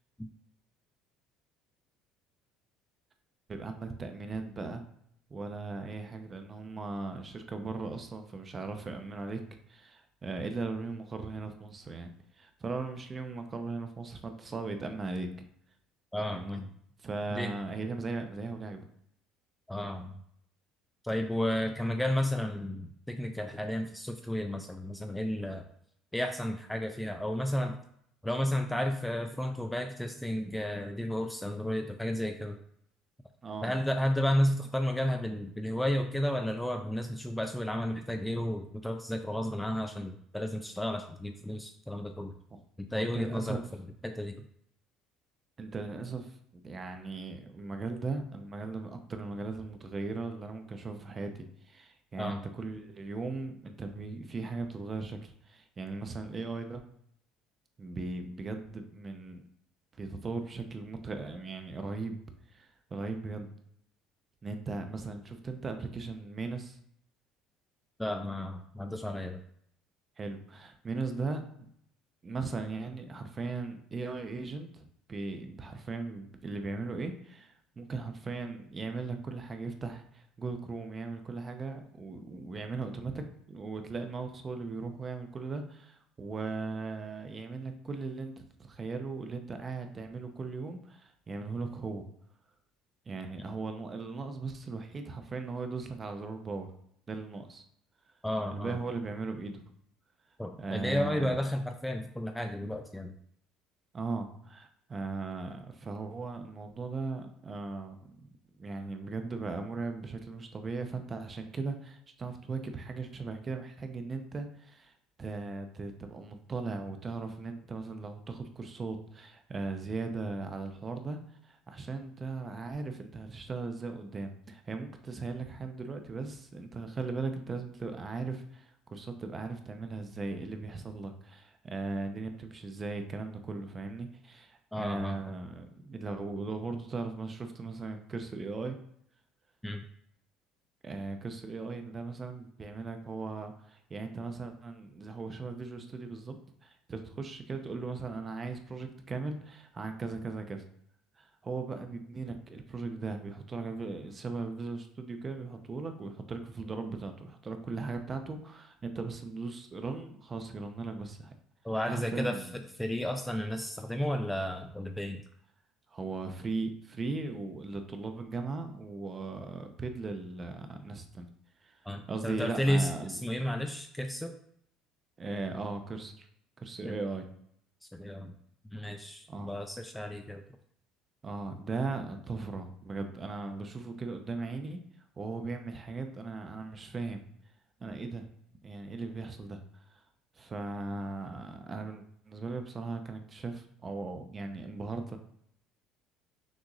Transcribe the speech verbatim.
بيبقى عندك تأمينات بقى ولا أي حاجة، لأن هما شركة بره أصلا فمش هيعرفوا يأمنوا عليك، آه، إلا لو ليهم مقر هنا في مصر يعني. فلو مش ليهم مقر هنا في مصر فأنت صعب يتأمن عليك. اه. فاهمني؟ دي. فهي دي مزايا مزايا ولعبة. اه. طيب، وكمجال مثلا تكنيكال حاليا في السوفت وير، مثلا مثلا ايه ال- ايه احسن حاجه فيها؟ او مثلا لو مثلا انت عارف فرونت وباك تيستنج، ديف اوبس، اندرويد وحاجات زي كده، اه. هل ده هل ده بقى الناس بتختار مجالها بال- بالهوايه وكده، ولا اللي هو الناس بتشوف بقى سوق العمل محتاج ايه وبتقعد تذاكر غصب عنها عشان انت لازم تشتغل عشان تجيب فلوس الكلام ده كله؟ انت هو ايه انت وجهه نظرك في للأسف الحته دي؟ انت للأسف يعني المجال ده المجال ده من أكتر المجالات المتغيرة اللي أنا ممكن أشوفها في حياتي. يعني انت اه. كل يوم انت بي في حاجة بتتغير شكل. يعني مثلا ال إيه آي ده بي بجد من بيتطور بشكل مت يعني رهيب، رهيب بجد. ان انت مثلا شفت انت ابلكيشن مينس؟ لا، ما ما عداش عليا ده. حلو. مينس ده مثلا يعني حرفيا إيه آي agent بي حرفيا اللي بيعمله ايه، ممكن حرفيا يعمل لك كل حاجة، يفتح جوجل كروم يعمل كل حاجة و- ويعملها اوتوماتيك، وتلاقي الماوس هو اللي بيروح ويعمل كل ده، ويعمل لك كل اللي انت تتخيله اللي انت قاعد تعمله كل يوم، يعمله لك هو. يعني هو الم- الناقص بس الوحيد حرفيا ان هو يدوس لك على زرار باور، ده اللي ناقص. اه. الباقي اه. هو اللي بيعمله بايده. ال إيه آي بقى اه. دخل حرفيا في كل حاجه دلوقتي يعني. آه. آه فهو الموضوع ده آه يعني بجد بقى مرعب بشكل مش طبيعي. فانت عشان كده عشان تعرف تواكب حاجة شبه كده محتاج ان انت ت- ت- تبقى مطلع وتعرف ان انت مثلا لو تاخد كورسات آه، زيادة على الحوار ده، عشان انت عارف انت هتشتغل ازاي قدام. هي ممكن تسهل لك حاجة دلوقتي، بس انت خلي بالك انت لازم تبقى عارف كورسات، تبقى عارف تعملها ازاي، ايه اللي بيحصل لك، آه، الدنيا بتمشي ازاي، الكلام ده كله فاهمني. اه. اه. اه. آه لو لو برضه تعرف ما شفت مثلا كورس الاي اي. مم. آه كورس الاي اي ده مثلا بيعملك هو، يعني انت مثلا زي هو شبه فيجوال ستوديو بالظبط. انت تخش كده تقول له مثلا انا عايز بروجكت كامل عن كذا كذا كذا، هو بقى بيبني لك البروجكت ده، بيحط لك الفي- شبه فيجوال ستوديو كده، بيحطه لك ويحط لك الفولدرات بتاعته، ويحط لك كل حاجه بتاعته. انت بس تدوس رن خلاص يرن لك بس حاجه. هو حاجه زي كده حرفيا فري اصلا الناس تستخدمه، ولا ولا بايد؟ هو فري فري لطلاب الجامعه وبيد للناس التانية. اه. طب انت قصدي قلت لا. لي اس- اسمه ايه معلش؟ كيرسر؟ اه آه، كرسر كرسر اي اي. كيرسر. ماشي، اه. بسيرش عليه كده. اه ده طفرة بجد، انا بشوفه كده قدام عيني وهو بيعمل حاجات انا انا مش فاهم انا ايه ده، يعني ايه اللي بيحصل ده. فانا بالنسبة لي بصراحة كان اكتشاف او يعني انبهرت.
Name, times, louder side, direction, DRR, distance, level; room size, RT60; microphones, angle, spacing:
voice 1, 3.5-4.8 5.3-9.4 9.7-12.1 12.4-15.3 16.3-16.6 17.0-18.8 31.2-31.3 33.4-33.7 42.9-43.6 45.6-56.8 57.8-59.4 60.0-62.2 62.5-63.5 64.4-66.8 70.2-71.7 72.2-92.0 93.1-96.7 97.1-97.6 98.5-99.6 100.6-101.4 103.9-108.3 108.6-114.9 115.2-138.8 140.8-146.4 146.6-150.6 151.2-161.3 161.9-162.5 165.9-171.3 171.6-171.8 172.1-173.2 175.2-176.3 176.6-177.3 179.3-179.5 181.2-184.8 185.2-187.2 187.8-188.2 188.6-189.9 190.4-195.2, right 3 dB, 30° right, 6 dB, 0.7 m, -38 dB
voice 2, 16.1-16.7 17.4-17.5 19.7-20.2 21.0-25.6 26.1-27.8 28.2-32.6 33.6-42.3 42.8-43.6 44.0-44.4 52.2-52.4 68.0-69.4 98.2-98.8 100.4-103.1 134.7-135.2 139.6-139.8 161.6-165.2 171.9-174.4 176.8-177.0 177.8-178.3 178.7-180.4, equal, 5° left, 5 dB, 0.4 m, -32 dB
6.2 x 2.5 x 3.0 m, 0.70 s
supercardioid pair, 100°, 0 cm